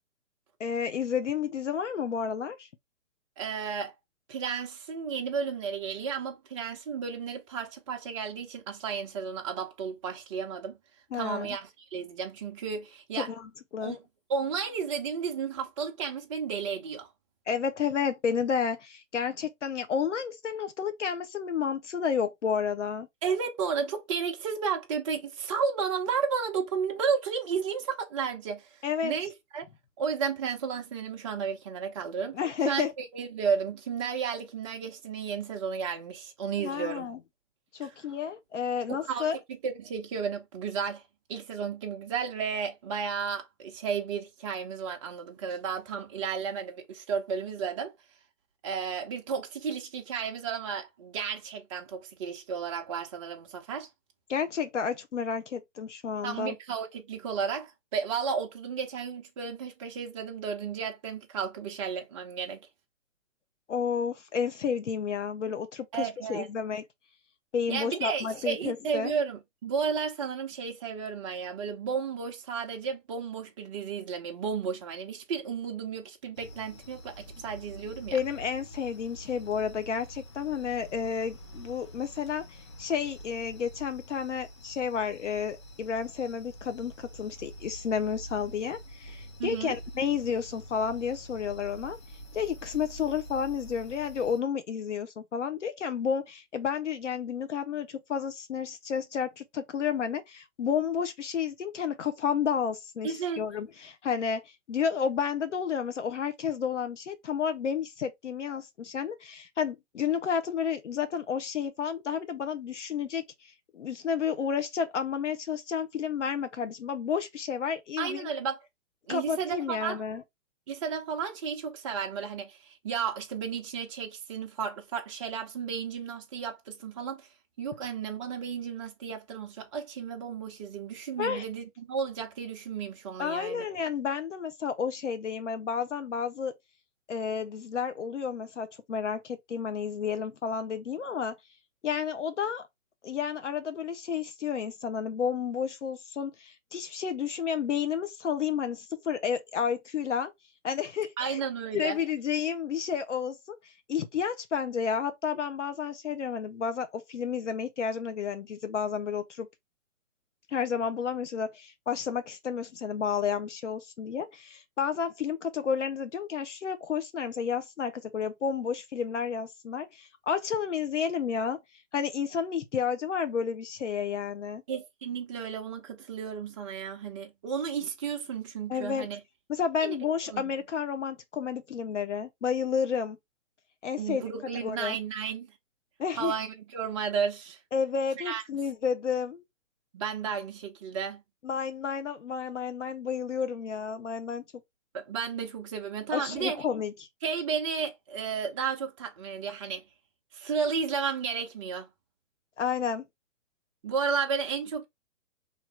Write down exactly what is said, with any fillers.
Eee, izlediğin bir dizi var mı bu aralar? Eee, Prens'in yeni bölümleri geliyor ama Prens'in bölümleri parça parça geldiği için asla yeni sezona adapte olup başlayamadım. Tamamı He. gelsin öyle izleyeceğim çünkü Çok ya on mantıklı. online izlediğim dizinin haftalık gelmesi beni deli ediyor. Evet, evet, beni de. Gerçekten ya online dizilerin haftalık gelmesinin bir mantığı da yok bu arada. Evet, bu arada çok gereksiz bir aktivite. Sal bana, ver bana dopamini. Ben oturayım izleyeyim saatlerce. Evet. Neyse, o yüzden Prens'e olan sinirimi şu anda bir kenara kaldırıyorum. Şu an şeyi izliyorum. Kimler Geldi Kimler Geçti'nin yeni sezonu gelmiş. Onu izliyorum. Ha, çok iyi. Eee, O nasıl? kaotiklik de çekiyor beni. Güzel. İlk sezon gibi güzel ve bayağı şey bir hikayemiz var anladığım kadarıyla. Daha tam ilerlemedi. Bir üç dört bölüm izledim. Ee, bir toksik ilişki hikayemiz var ama gerçekten toksik ilişki olarak var sanırım bu sefer. Gerçekten ay çok merak ettim şu anda. Tam bir kaotiklik olarak. Ve valla oturdum geçen gün üç bölüm peş peşe izledim. Dördüncü dedim ki kalkıp iş halletmem gerek. Of, en sevdiğim ya. Böyle oturup peş Evet, peşe evet. izlemek. Beyin Ya bir de boşaltma şeyi aktivitesi. seviyorum. Bu aralar sanırım şeyi seviyorum ben ya. Böyle bomboş sadece bomboş bir dizi izlemeyi. Bomboş ama yani hiçbir umudum yok, hiçbir beklentim yok ve açıp sadece izliyorum ya. Benim en sevdiğim şey bu arada gerçekten hani e, bu mesela şey e, geçen bir tane şey var e, İbrahim Sevim'e bir kadın katılmıştı Sinem Ünsal diye. Hı Diyor hı. ki ne izliyorsun falan diye soruyorlar ona. Diyor ki Kısmetse Olur falan izliyorum diyor. Yani diyor onu mu izliyorsun falan diyor ki yani bom e ben diyor yani günlük hayatımda çok fazla sinir, stres, çarçurt takılıyorum hani bomboş bir şey izleyeyim ki hani kafam dağılsın Evet. istiyorum. Hani diyor o bende de oluyor mesela o herkeste olan bir şey tam olarak benim hissettiğimi yansıtmış yani. Hani günlük hayatım böyle zaten o şeyi falan daha bir de bana düşünecek üstüne böyle uğraşacak anlamaya çalışacağım film verme kardeşim. Bak boş bir şey var Aynen izleyeyim öyle bak. Lisede kapatayım falan yani. lisede falan şeyi çok severdim böyle hani ya işte beni içine çeksin, farklı farklı şeyler yapsın, beyin jimnastiği yaptırsın falan. Yok annem bana beyin jimnastiği yaptırmasın. Şu an açayım ve bomboş izleyeyim. Düşünmeyeyim dedi ne olacak diye düşünmeyeyim şu an yani. Aynen yani ben de mesela o şeydeyim. Hani bazen bazı e, diziler oluyor mesela çok merak ettiğim hani izleyelim falan dediğim ama yani o da yani arada böyle şey istiyor insan hani bomboş olsun hiçbir şey düşünmeyen beynimi salayım hani sıfır I Q'yla hani Aynen öyle. görebileceğim bir şey olsun. İhtiyaç bence ya. Hatta ben bazen şey diyorum hani bazen o filmi izleme ihtiyacım da geliyor. Hani dizi bazen böyle oturup her zaman bulamıyorsun da başlamak istemiyorsun seni bağlayan bir şey olsun diye. Bazen film kategorilerinde diyorum ki yani şuraya koysunlar mesela yazsınlar kategoriye bomboş filmler yazsınlar. Açalım izleyelim ya. Hani insanın ihtiyacı var böyle bir şeye yani. Kesinlikle öyle buna katılıyorum sana ya. Hani onu istiyorsun çünkü Evet. hani. Mesela ben Benim boş Amerikan romantik komedi filmleri bayılırım. En sevdiğim Brooklyn kategori. Nine-Nine, How I Met Your Mother. Evet, hepsini izledim. Ben de aynı şekilde. Nine Nine'a Nine Nine Nine bayılıyorum ya. Nine Nine çok Ben de çok seviyorum. Ya, tamam, bir aşırı de komik. şey beni e, daha çok tatmin ediyor. Hani sıralı izlemem gerekmiyor. Aynen. Bu aralar beni en çok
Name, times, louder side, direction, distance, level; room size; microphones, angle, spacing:
voice 1, 0.6-2.7 11.1-11.6 13.2-14.0 17.5-23.1 28.8-29.1 32.3-32.9 36.6-37.2 37.7-39.4 54.3-56.5 63.7-66.8 67.5-69.1 78.1-82.4 82.8-92.0 92.3-104.4 104.7-118.3 119.1-120.2 131.2-131.4 133.2-136.5 137.1-141.3 141.8-142.6 143.0-150.3 150.6-151.4 151.7-159.5 160.5-171.6 171.9-174.6 178.7-179.1 179.5-183.2 183.8-184.2 184.6-185.0 186.0-186.3 187.7-189.4 191.4-194.4 196.1-197.1 202.6-203.0, left 7 dB, 65° left, 0.7 m, -31 dB
voice 2, 3.4-3.9 4.3-10.8 11.1-13.3 13.8-14.0 14.3-17.1 23.2-28.8 29.0-29.6 30.0-32.4 32.6-37.1 37.8-37.9 38.9-39.3 39.6-41.0 41.3-47.9 48.6-53.9 56.2-62.7 65.9-66.5 67.7-78.2 89.4-89.8 103.0-103.5 118.0-118.6 119.1-120.0 120.7-127.3 127.6-133.7 151.2-152.0 174.7-179.2 179.8-180.0 180.3-180.5 184.0-185.5 186.2-187.6 188.2-188.4 189.9-191.2 194.9-196.6 197.2-199.8 200.3-201.9 203.8-204.8, right 6 dB, 25° right, 0.6 m, -33 dB
sound 1, 76.3-94.4, right 1 dB, 25° left, 0.4 m, -46 dB
3.2 x 2.6 x 3.6 m
figure-of-eight pair, 135°, 38 cm